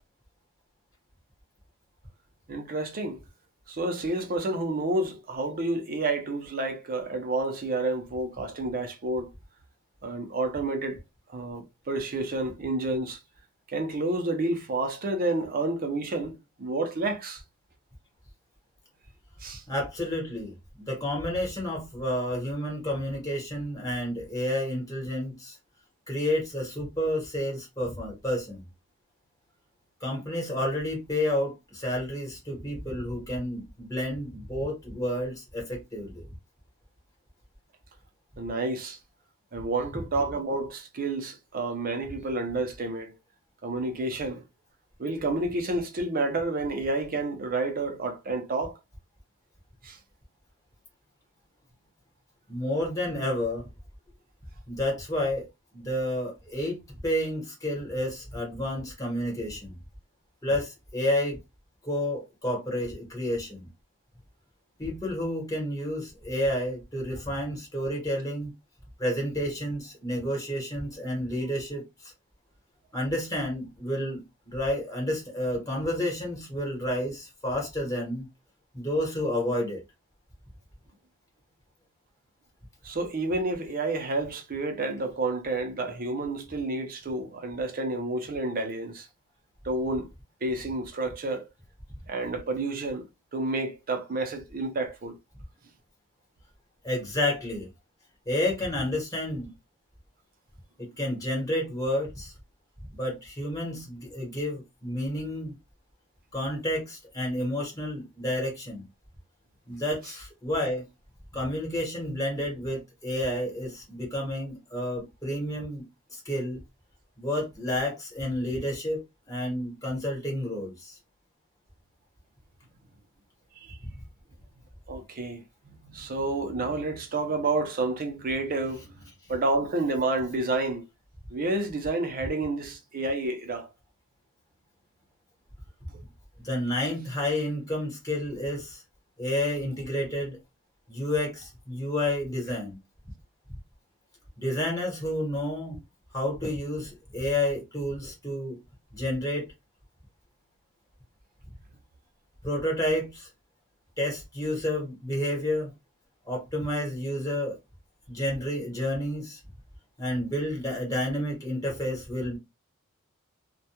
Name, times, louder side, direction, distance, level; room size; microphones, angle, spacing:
voice 1, 2.5-3.2 3.7-9.3 10.0-11.0 11.3-13.2 13.7-17.4 19.4-19.6 38.4-39.0 39.5-43.1 43.6-44.4 45.0-48.8 49.8-50.0 82.8-89.1 89.6-90.1 90.4-91.5 92.1-93.1 93.3-95.2 123.6-123.8 124.9-129.0 129.3-130.8 131.3-133.7, right 2 dB, 40° right, 0.6 m, -30 dB
voice 2, 19.7-25.5 26.1-28.6 30.0-36.3 52.5-53.7 54.7-55.5 55.7-59.8 60.4-61.4 61.8-63.7 64.8-68.5 69.0-72.1 72.9-78.3 78.7-79.8 96.8-97.7 98.3-99.5 100.8-102.3 102.9-105.5 106.3-108.8 109.7-110.8 111.3-115.8 116.1-116.6 117.2-119.0 119.3-121.0 136.4-138.8 139.2-140.4 140.9-142.8 144.4-145.8 146.1-148.6 148.9-149.4 152.4-153.3 154.0-155.7 156.2-157.6 158.1-159.4 160.0-162.4, left 1 dB, 15° left, 1.0 m, -30 dB
2.2 x 2.2 x 2.8 m
head